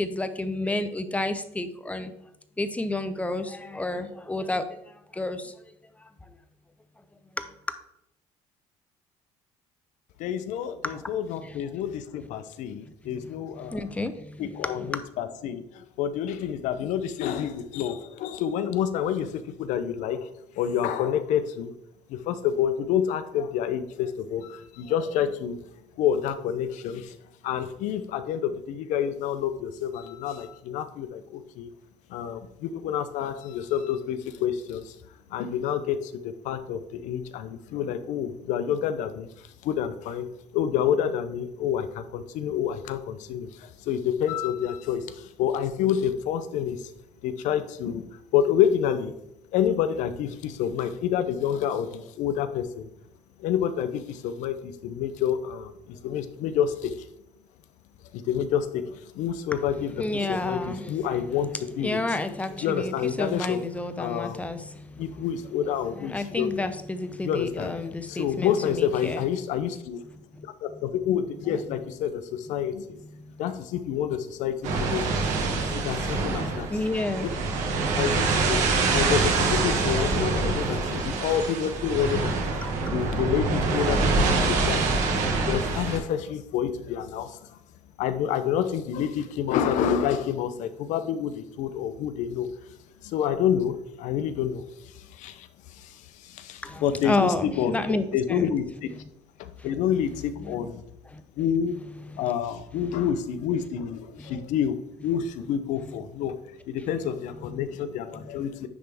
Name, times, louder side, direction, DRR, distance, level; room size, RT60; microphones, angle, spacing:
voice 1, 0.0-2.1 2.6-4.8 5.1-5.5 7.4-7.5 10.8-11.6 13.1-15.0 59.5-65.3 65.6-69.2 70.4-70.5 71.5-71.6 73.1-73.2 76.7-77.3 82.6-82.8 96.6-98.6 99.6-99.8 100.3-100.7 101.1-101.5 102.1-102.3 102.7-103.1 104.2-104.4 105.8-105.9 107.4-107.6 108.1-108.4, left 2 dB, 10° left, 10 dB, 0.6 m, -31 dB
voice 2, 10.2-13.8 14.4-20.3 20.6-21.7 22.1-25.6 26.0-27.2 27.4-31.7 32.1-34.9 35.3-39.3 39.6-40.3 40.5-46.9 47.2-49.2 49.5-52.9 53.4-57.0 58.3-62.0 62.6-63.6 64.0-64.5 65.0-66.7 67.2-67.7 68.1-70.0 70.4-73.0 73.4-75.3 75.7-76.7 77.2-77.3 78.0-78.6 78.9-82.6 82.9-84.9 85.4-87.4 88.0-92.5 93.0-94.6 95.0-95.5 95.8-97.8 98.1-99.0 99.4-100.8 101.4-101.8 102.2-106.3 106.7-108.7, left 9 dB, 75° left, 11 dB, 0.6 m, -28 dB
sound 1, 74.6-86.0, right 3 dB, 75° right, 1.6 m, -25 dB
10.0 x 3.4 x 3.5 m, 0.79 s
cardioid pair, 105°, 13 cm